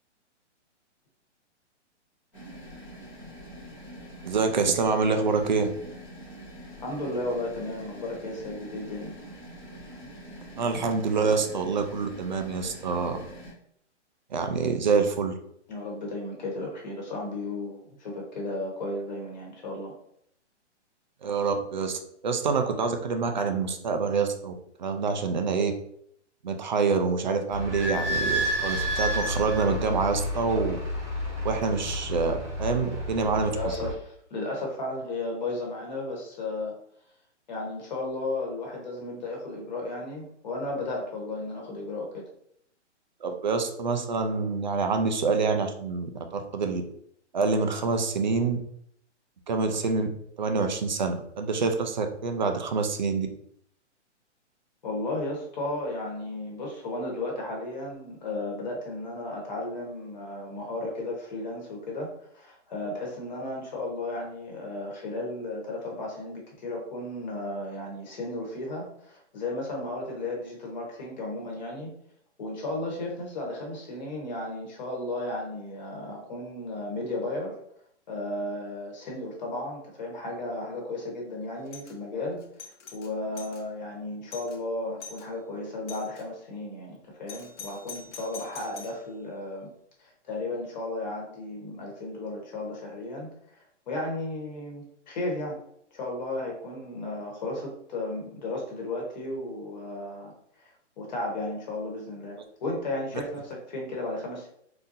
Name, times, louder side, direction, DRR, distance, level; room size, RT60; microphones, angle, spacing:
sound 1, 2.3-13.5, equal, 5° left, 0.7 m, -44 dB
voice 1, 4.2-5.7 10.6-13.2 14.3-15.3 21.2-24.5 24.8-25.7 26.4-30.8 31.4-33.5 43.2-46.8 47.3-48.6 49.5-50.1 50.4-53.3, right 4 dB, 40° right, 5 dB, 0.4 m, -26 dB
voice 2, 6.8-9.2 15.7-19.9 33.3-36.7 37.5-42.3 54.8-62.1 62.3-71.9 72.4-77.5 78.1-82.4 82.9-89.7 90.0-93.3 93.9-95.6 95.9-100.7 101.0-104.5, left 2 dB, 40° left, -1 dB, 1.2 m, -34 dB
Idling / Squeak, 27.5-33.9, equal, 25° right, 0.9 m, -30 dB
Doorbell, 81.7-82.0 82.4-83.6 84.0-84.1 84.3-84.6 85.0-85.3 85.9-86.2 87.3-89.0, left 5 dB, 70° left, 0.7 m, -44 dB
3.9 x 2.7 x 2.6 m, 0.70 s
hypercardioid pair, 170°, 36 cm